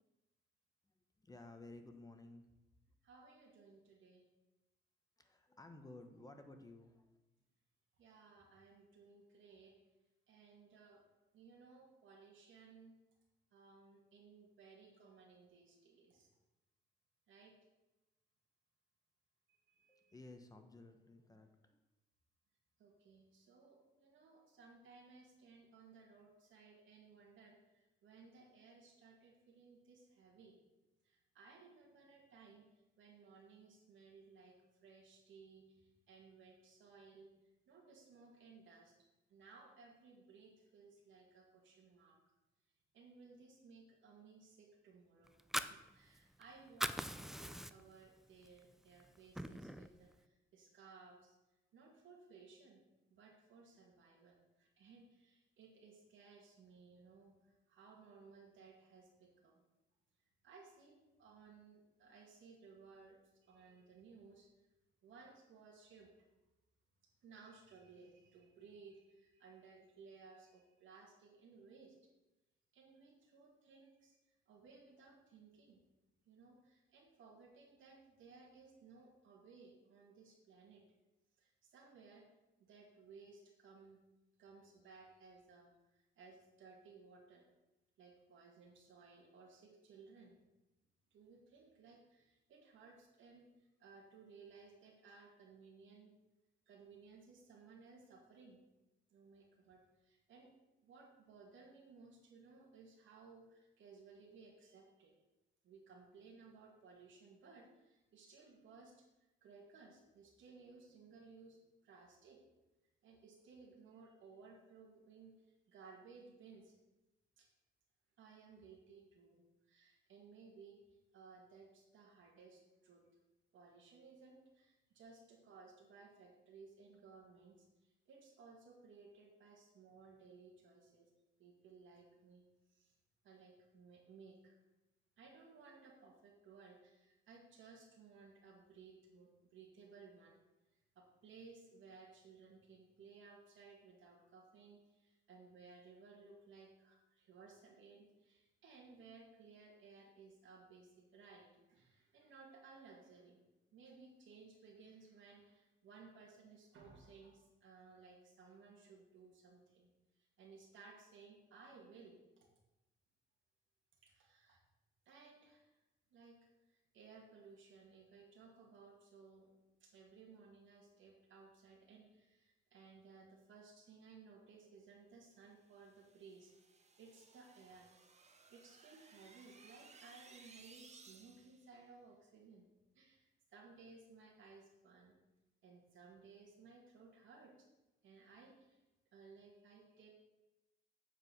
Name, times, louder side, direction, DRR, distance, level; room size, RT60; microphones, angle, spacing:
voice 1, 0.9-2.5 5.2-7.1 19.9-21.8, left 2 dB, 20° left, 7 dB, 1.0 m, -56 dB
voice 2, 3.0-4.3 8.0-9.7 10.3-11.0 11.3-12.9 13.5-16.3 17.3-17.5 19.5-20.2 22.8-30.6 31.0-32.7 33.0-34.6 34.8-37.3 37.7-38.9 39.3-42.2 42.9-51.4 51.7-52.8 53.1-59.6 60.4-64.5 65.0-66.1 67.2-72.0 72.7-74.2 74.5-75.8 76.3-80.8 81.4-82.2 82.6-84.0 84.4-87.4 88.0-90.4 91.1-93.5 93.8-96.1 96.7-98.6 99.1-100.5 100.8-105.1 105.6-108.9 109.4-112.4 113.0-116.8 117.4-117.5 118.2-120.8 121.1-123.0 123.5-131.1 131.4-132.4 132.7-132.9 133.2-134.6 135.2-140.4 141.0-153.4 153.7-159.9 160.2-162.2 164.0-164.6 165.1-165.7 166.1-166.4 166.7-169.5 169.8-176.5 177.0-177.9 178.5-182.7 182.9-185.2 185.6-187.7 188.0-188.8 189.1-190.1, right 4 dB, 75° right, 1 dB, 2.2 m, -60 dB
Fire, 45.3-46.4 46.7-48.0 48.4-48.6 49.0-50.0, equal, ahead, 0.4 m, -41 dB
sound 1, 175.7-181.7, right 4 dB, 35° right, 1.0 m, -62 dB
8.9 x 4.8 x 6.4 m, 1.0 s
cardioid pair, 90°, 20 cm